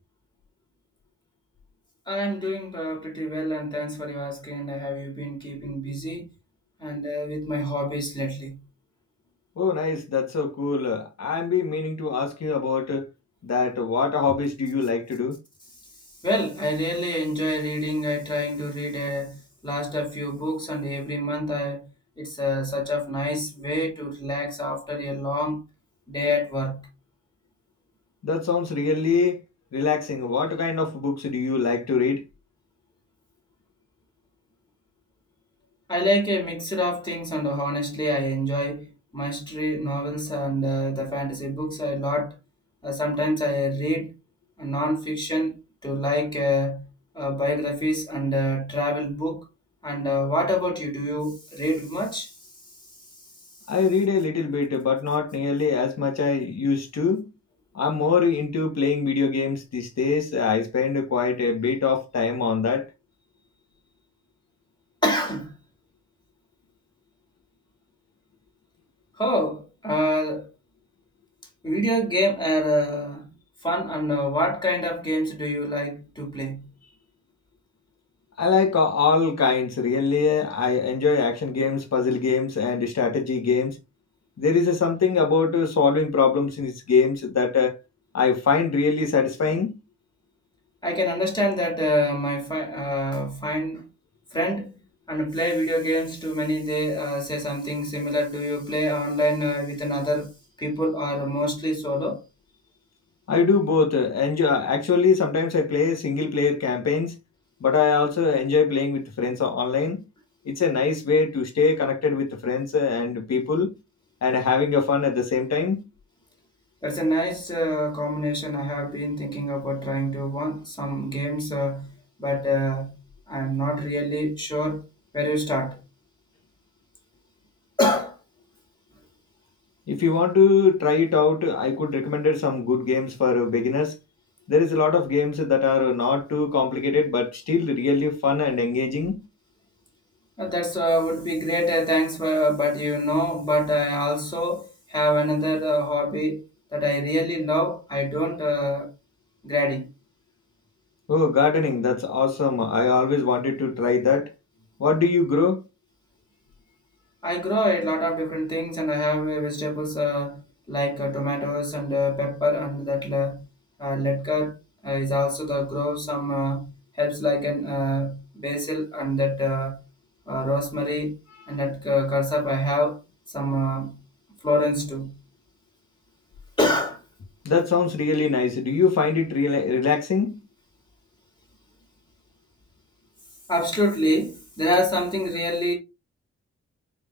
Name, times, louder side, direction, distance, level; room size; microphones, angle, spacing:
voice 1, 2.1-6.3 6.8-8.6 16.2-19.4 19.6-21.9 22.2-25.6 26.1-26.9 35.9-42.3 42.8-44.1 44.6-45.6 45.8-46.9 47.1-49.4 49.8-52.3 65.0-65.5 69.2-70.5 71.6-73.3 73.6-76.7 90.8-93.8 94.3-94.7 95.1-100.3 100.6-102.2 116.8-121.9 122.2-123.0 123.3-124.8 125.1-125.8 127.8-128.1 140.4-146.4 146.7-148.9 149.4-149.9 157.2-160.4 160.7-163.4 163.8-164.6 164.8-169.8 170.3-171.2 171.5-173.0 173.3-174.0 174.4-175.2 176.6-177.0 183.5-185.7, left 1 dB, 15° left, 2.0 m, -26 dB
voice 2, 9.6-13.0 13.4-15.4 28.2-29.4 29.7-32.2 53.7-57.3 57.7-62.9 78.4-83.8 84.4-87.8 88.1-89.7 103.3-107.1 107.6-110.0 110.4-113.7 114.2-115.9 129.9-133.9 134.5-139.2 151.1-154.3 154.8-155.6 177.4-180.3, left 5 dB, 65° left, 1.2 m, -22 dB
5.0 x 3.5 x 2.4 m
cardioid pair, 65°, 29 cm